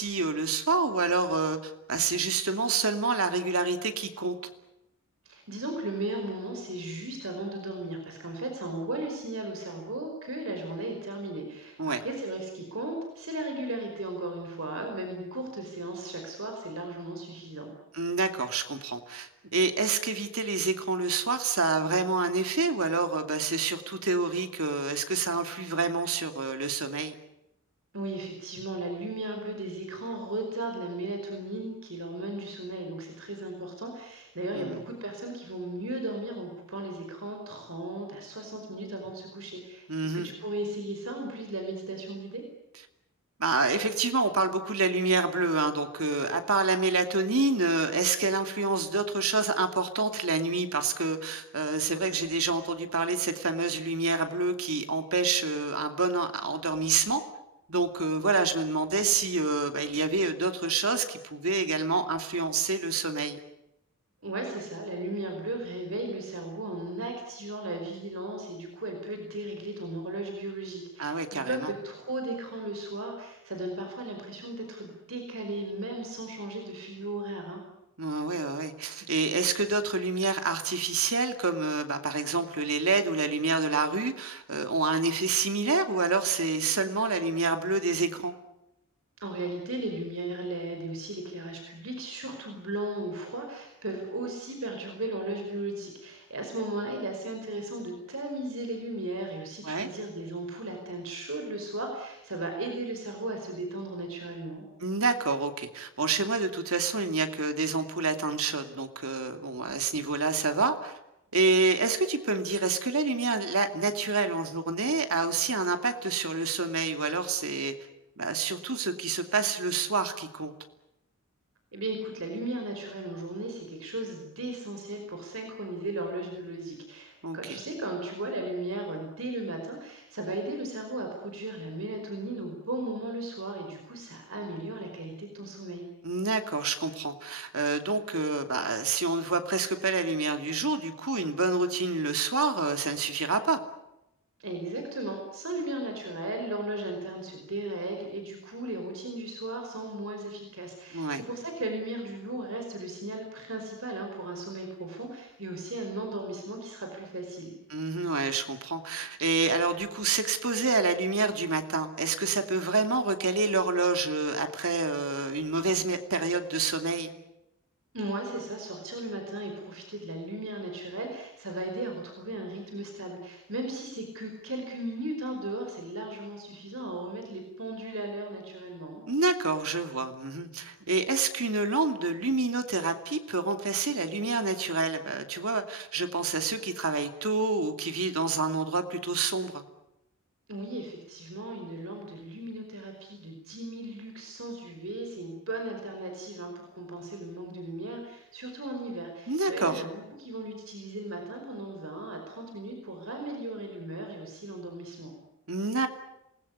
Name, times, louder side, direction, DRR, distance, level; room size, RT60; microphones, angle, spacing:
voice 1, 0.0-4.3 11.8-12.0 17.9-27.1 34.5-34.8 39.9-40.3 43.4-57.2 57.7-63.4 71.0-71.7 78.0-88.3 99.6-99.9 104.8-110.9 111.3-117.7 118.2-120.5 127.2-127.4 136.0-143.6 150.9-151.2 157.7-167.1 179.1-189.6 199.3-199.8 205.5-205.9, right 3 dB, 90° right, 8 dB, 2.6 m, -28 dB
voice 2, 5.2-17.7 27.9-42.4 64.2-77.6 89.2-104.6 121.7-135.9 144.4-157.5 167.9-179.0 190.5-205.1, right 2 dB, 70° right, 4 dB, 5.1 m, -36 dB
27.0 x 20.5 x 9.7 m, 0.86 s
head